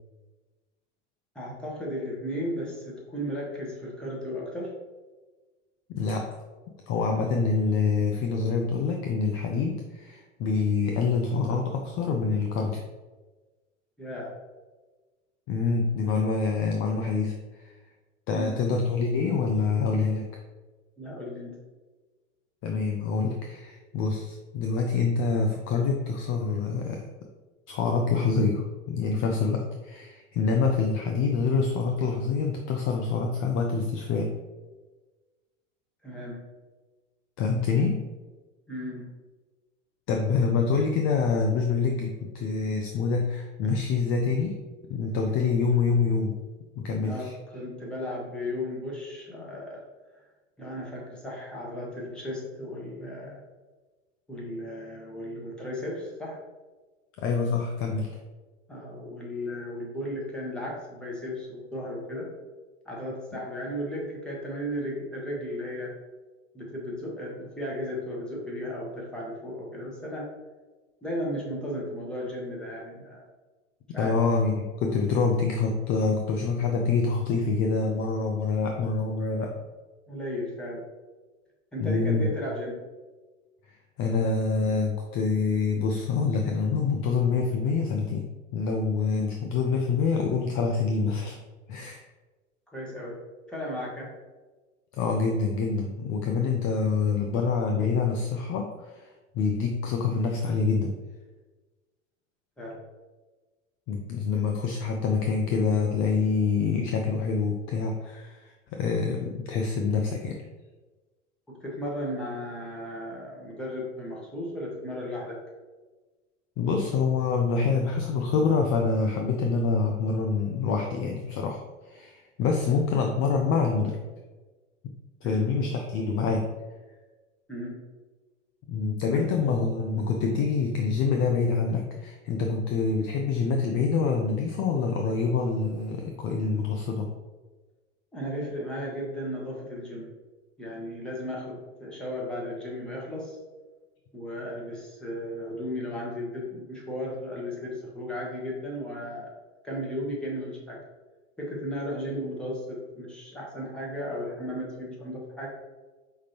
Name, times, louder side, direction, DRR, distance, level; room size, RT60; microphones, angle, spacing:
voice 1, 1.3-4.7 14.0-14.3 18.3-18.6 21.0-21.5 36.0-36.4 38.7-39.1 47.0-49.8 50.6-53.4 54.3-56.4 58.7-62.3 62.8-65.9 66.5-70.3 71.0-73.3 73.9-74.2 80.1-80.8 81.7-82.8 92.7-93.2 93.5-94.1 102.6-102.8 111.5-115.4 125.2-125.5 127.5-127.8 129.1-129.3 138.1-140.1 140.6-143.4 144.1-149.3 149.6-150.8 151.4-155.5, equal, ahead, -4 dB, 1.3 m, -35 dB
voice 2, 5.9-6.4 6.9-12.8 15.5-17.7 18.3-20.3 22.6-27.1 27.7-34.3 37.4-38.0 40.1-44.6 44.9-46.4 46.8-47.3 57.2-58.2 74.0-79.6 81.8-82.3 84.0-91.4 91.7-92.0 94.9-99.1 99.3-101.0 103.9-110.4 116.6-121.6 121.9-124.0 125.2-126.5 128.7-137.1, left 4 dB, 35° left, 2 dB, 0.5 m, -26 dB
4.7 x 3.7 x 2.9 m, 1.3 s
figure-of-eight pair, 85°, 37 cm